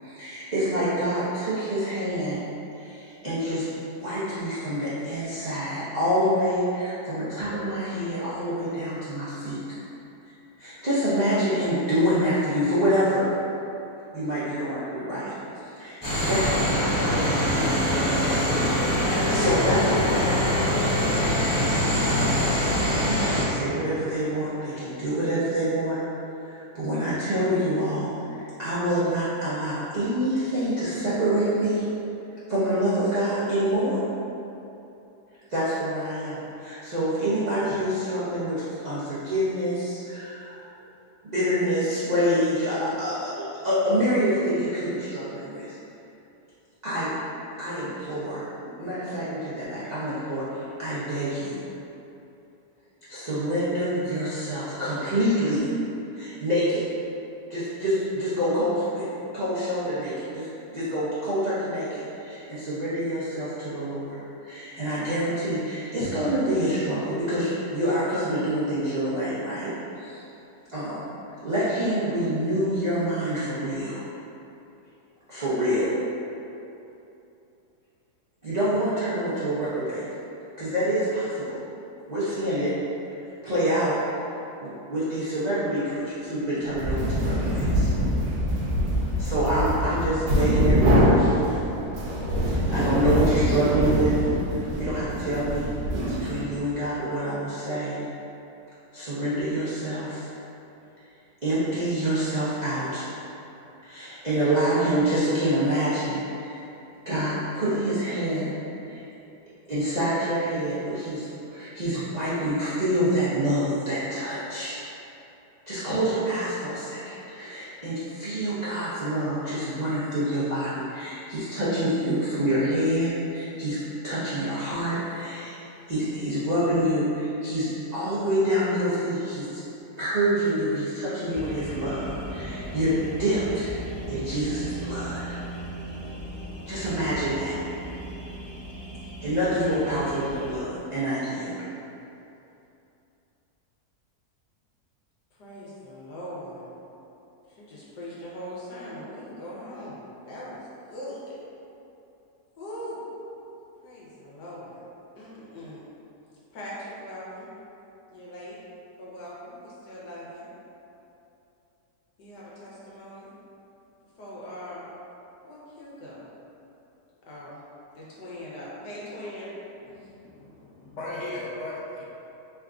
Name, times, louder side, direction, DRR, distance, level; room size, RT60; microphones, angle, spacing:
voice 1, 0.0-2.4 2.7-3.7 4.0-9.8 10.6-13.3 14.1-15.3 15.6-18.4 18.9-20.8 21.9-22.4 22.8-26.0 26.4-31.9 32.5-34.0 35.5-40.7 41.2-45.7 46.8-47.1 47.6-48.4 48.8-51.6 53.1-55.7 56.1-56.8 57.5-59.0 59.3-70.3 70.7-71.0 71.4-74.0 75.3-75.9 78.4-80.0 80.6-81.6 82.1-82.7 83.4-83.9 84.6-87.9 89.2-91.6 92.4-94.3 94.6-95.7 96.1-98.0 98.9-100.3 101.4-103.1 103.8-106.6 107.1-108.5 108.8-109.0 109.7-114.8 115.7-123.8 124.0-125.6 125.9-129.6 130.0-132.9 133.2-133.7 134.1-135.3 136.7-137.6 139.2-141.6, right 1 dB, 70° right, -12 dB, 0.4 m, -27 dB
voice 2, 15.3-15.6 145.3-146.7 147.5-151.4 152.6-153.0 153.8-154.8 155.2-155.9 156.5-157.5 158.1-158.6 159.0-160.5 162.2-163.3 164.2-164.9 165.4-166.2 167.3-167.6 167.9-169.5, equal, 80° left, -7 dB, 1.5 m, -40 dB
sound 1, 16.0-23.4, equal, 15° left, 0.8 m, -23 dB
sound 2, 86.7-96.6, equal, 85° right, 1.3 m, -24 dB
sound 3, 131.3-140.6, right 1 dB, 45° left, 0.3 m, -37 dB
voice 3, 169.9-172.1, left 2 dB, 60° left, -6 dB, 0.8 m, -37 dB
3.5 x 2.4 x 3.5 m, 2.9 s
omnidirectional pair, 1.8 m